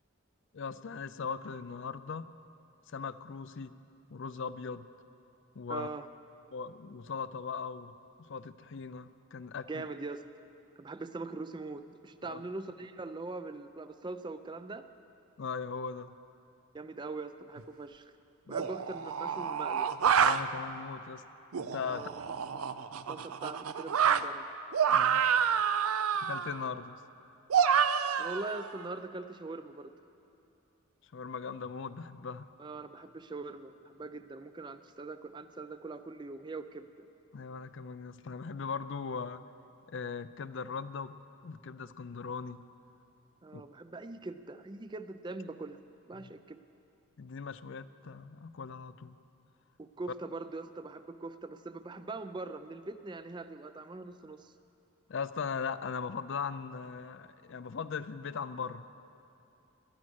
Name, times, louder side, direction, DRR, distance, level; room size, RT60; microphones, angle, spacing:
voice 1, 0.5-2.3 2.9-3.7 4.1-4.9 5.6-5.9 6.5-7.9 8.2-9.9 12.2-12.4 15.4-16.1 18.5-18.7 20.2-21.2 21.6-22.1 24.9-25.2 26.2-27.0 31.0-32.5 37.3-39.4 39.9-41.2 41.4-42.6 43.5-43.6 46.2-46.3 47.2-49.2 55.1-58.9, left 5 dB, 55° left, 13 dB, 0.4 m, -39 dB
voice 2, 5.7-6.1 9.7-10.2 10.8-14.8 16.7-18.1 18.5-19.9 21.9-22.1 22.5-22.6 23.1-24.5 28.2-29.9 32.6-36.9 43.4-45.8 46.1-46.6 49.8-54.5, right 3 dB, 20° right, 10 dB, 0.4 m, -42 dB
sound 1, 17.6-17.7 18.5-20.4 21.5-24.2 24.7-26.6 27.5-28.8, right 7 dB, 80° right, 0.5 m, -28 dB
19.0 x 11.0 x 6.3 m, 2.8 s
head